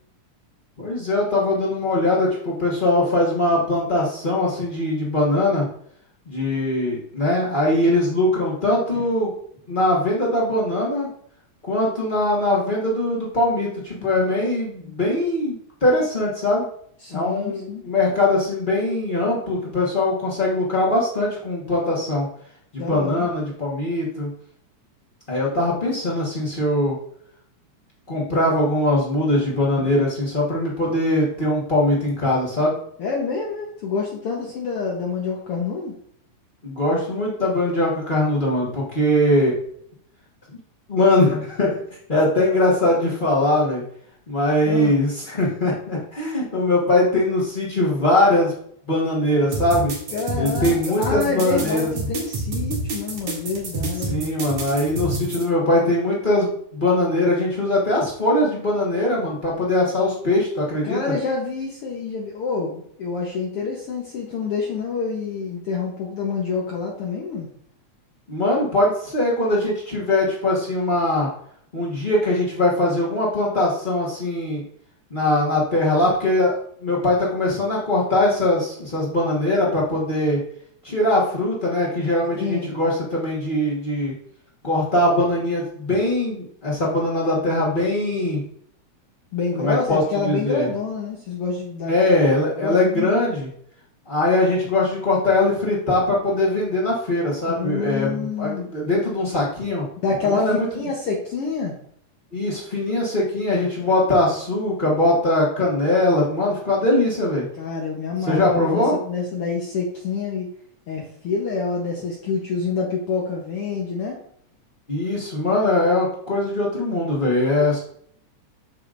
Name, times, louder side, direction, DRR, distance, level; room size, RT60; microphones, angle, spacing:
voice 1, 0.8-5.7 6.3-9.3 9.7-11.1 11.6-15.6 15.8-16.7 17.1-22.3 22.7-24.3 25.3-27.0 28.1-32.7 36.6-39.5 40.9-41.8 42.1-43.8 44.3-48.5 48.9-49.9 50.3-51.9 54.0-61.0 68.3-71.3 71.7-74.6 75.1-76.5 76.8-80.4 80.8-84.1 84.6-88.4 89.6-90.7 91.9-93.5 94.1-99.8 100.2-100.7 102.3-107.5 108.3-108.9 114.9-117.8, left 1 dB, 85° left, -5 dB, 0.4 m, -21 dB
voice 2, 17.0-17.9 22.8-23.3 33.0-36.0 44.7-44.9 50.1-54.3 60.8-67.5 82.4-82.8 89.3-92.0 92.6-93.1 97.5-98.7 100.0-101.7 103.8-103.9 107.6-110.5 110.9-114.2, left 5 dB, 60° left, -2 dB, 1.6 m, -27 dB
sound 1, 49.5-55.4, right 3 dB, 65° right, 2.9 m, -28 dB
12.0 x 4.9 x 2.5 m, 0.67 s
omnidirectional pair, 3.3 m